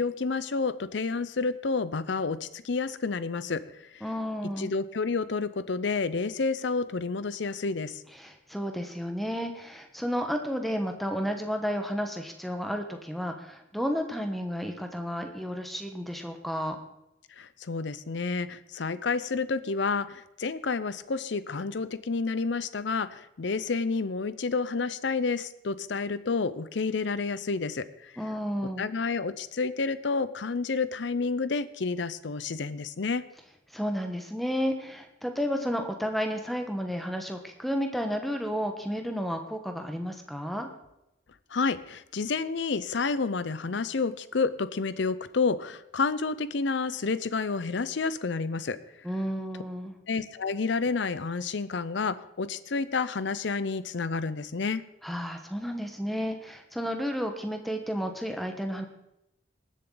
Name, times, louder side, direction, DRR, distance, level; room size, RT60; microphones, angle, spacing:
voice 1, 0.0-3.6 3.9-4.0 4.6-8.0 17.4-28.1 28.8-33.2 41.5-48.8 50.1-54.8, left 4 dB, 65° left, 14 dB, 0.6 m, -30 dB
voice 2, 4.0-4.7 8.2-16.8 28.2-28.9 33.7-40.7 49.0-49.9 55.0-58.9, equal, ahead, 4 dB, 1.1 m, -32 dB
19.5 x 7.4 x 3.9 m, 0.87 s
head